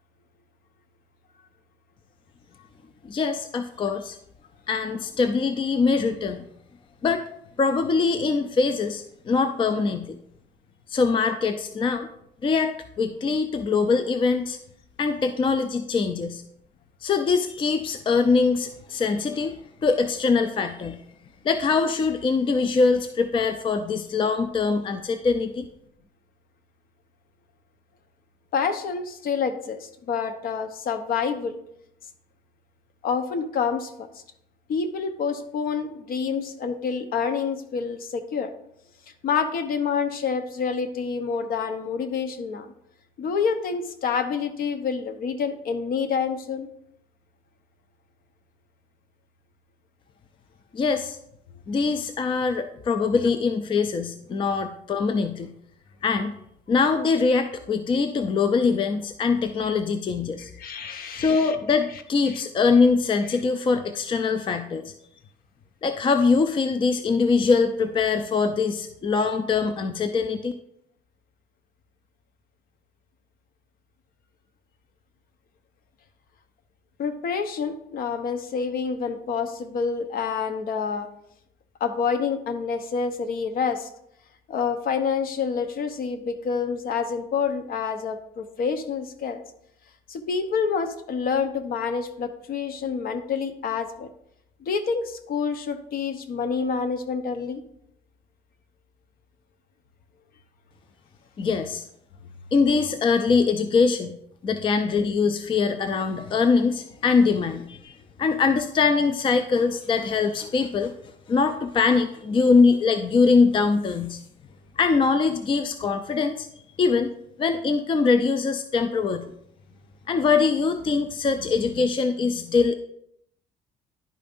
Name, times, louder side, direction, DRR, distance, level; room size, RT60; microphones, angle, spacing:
voice 1, 3.0-4.2 4.7-6.5 7.0-7.2 7.6-10.2 10.9-12.1 12.4-14.6 15.0-16.4 17.0-21.0 21.4-25.7 50.7-51.2 51.7-55.5 56.0-56.3 56.7-60.5 61.2-64.9 65.8-70.5 101.4-101.8 102.5-104.1 104.4-110.9 111.3-114.2 114.8-116.5 116.8-117.1 117.4-119.3 120.1-122.8, left 4 dB, 30° left, 9 dB, 0.4 m, -23 dB
voice 2, 28.5-31.6 33.0-34.1 34.7-38.5 39.2-42.7 43.2-46.7 60.6-61.6 62.3-62.4 77.0-81.1 81.8-83.9 84.5-89.4 90.1-94.1 94.6-97.6, left 6 dB, 60° left, 9 dB, 0.9 m, -27 dB
11.0 x 5.2 x 2.6 m, 0.74 s
cardioid pair, 110°, 17 cm